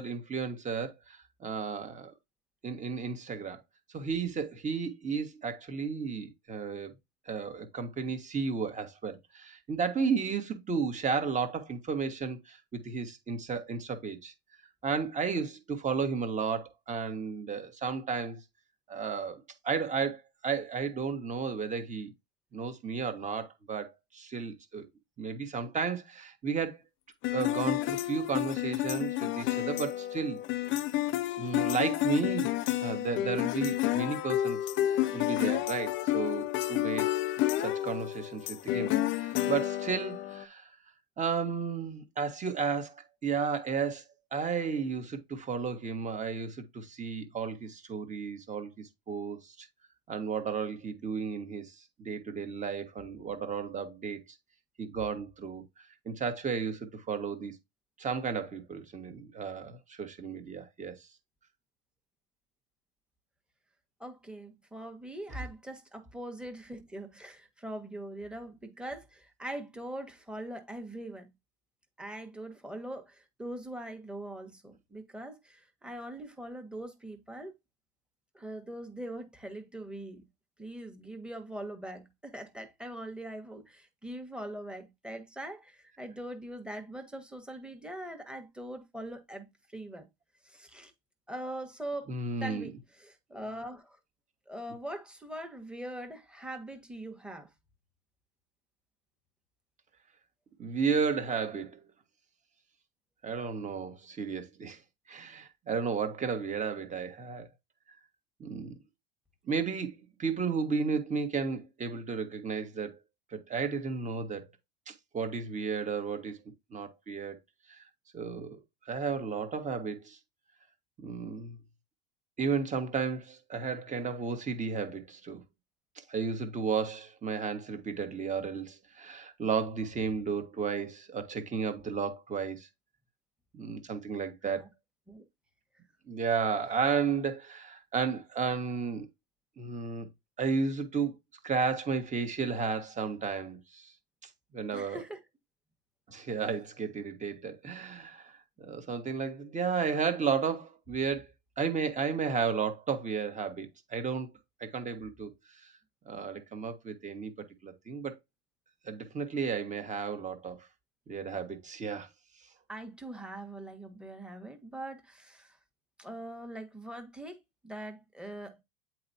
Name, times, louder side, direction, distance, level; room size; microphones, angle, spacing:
voice 1, 0.0-2.1 2.6-3.6 3.9-6.9 7.2-14.3 14.8-18.4 18.9-22.1 22.5-24.9 25.2-26.8 27.3-30.4 31.4-32.5 32.8-37.1 37.5-40.8 41.2-44.0 44.3-49.7 50.1-54.4 54.8-57.6 58.0-61.1 92.1-92.7 100.6-101.8 103.2-104.8 105.1-107.5 108.4-108.7 109.4-113.0 113.3-114.5 114.9-116.4 116.7-117.4 117.7-117.9 118.1-120.2 121.0-121.6 122.4-125.4 125.9-132.7 133.5-134.7 136.1-139.1 139.6-140.1 140.4-141.1 141.4-143.9 144.2-145.0 146.1-151.3 151.6-154.3 154.6-155.7 156.0-158.1 158.8-160.7 161.1-162.1, right 5 dB, 25° right, 1.5 m, -33 dB
sound 1, 27.2-40.4, left 14 dB, 40° left, 0.6 m, -30 dB
voice 2, 64.0-71.3 72.0-77.5 78.3-80.2 80.6-90.1 90.4-90.9 91.3-92.1 92.4-94.0 94.5-97.5 134.5-134.7 135.1-135.2 144.7-145.2 162.7-165.6 166.0-167.4 167.6-168.6, right 1 dB, 5° right, 1.5 m, -42 dB
7.8 x 4.5 x 2.7 m
supercardioid pair, 115°, 30 cm